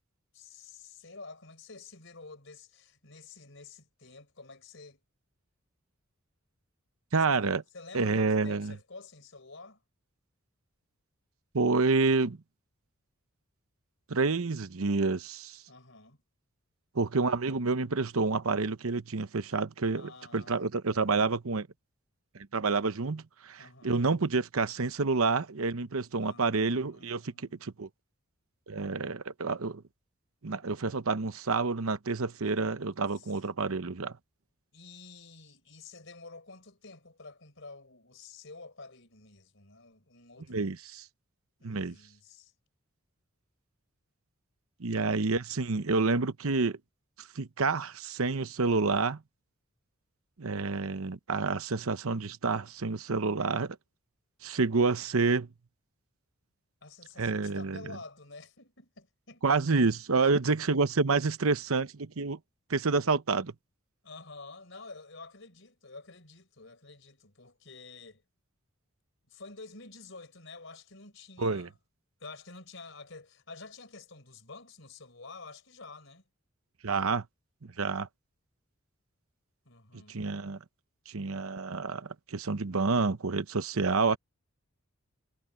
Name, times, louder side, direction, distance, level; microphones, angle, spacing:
voice 1, 0.3-5.0 7.4-9.8 15.7-16.2 19.8-21.3 23.6-24.0 26.2-27.6 33.2-33.3 34.7-40.8 41.6-42.5 45.0-45.4 56.8-59.4 60.2-60.6 64.0-68.2 69.3-71.7 72.2-76.2 79.7-80.2, left 3 dB, 60° left, 4.4 m, -50 dB
voice 2, 7.1-7.6 7.9-8.7 11.5-12.4 14.1-15.6 16.9-21.7 22.3-27.9 28.7-29.8 30.4-34.1 40.5-41.0 41.6-41.9 44.8-46.8 47.2-49.2 50.4-53.8 54.4-55.5 57.2-58.0 59.4-62.4 62.7-63.5 71.4-71.7 76.8-77.2 77.6-78.1 80.1-80.6 81.1-84.2, right 4 dB, 75° right, 0.9 m, -28 dB
head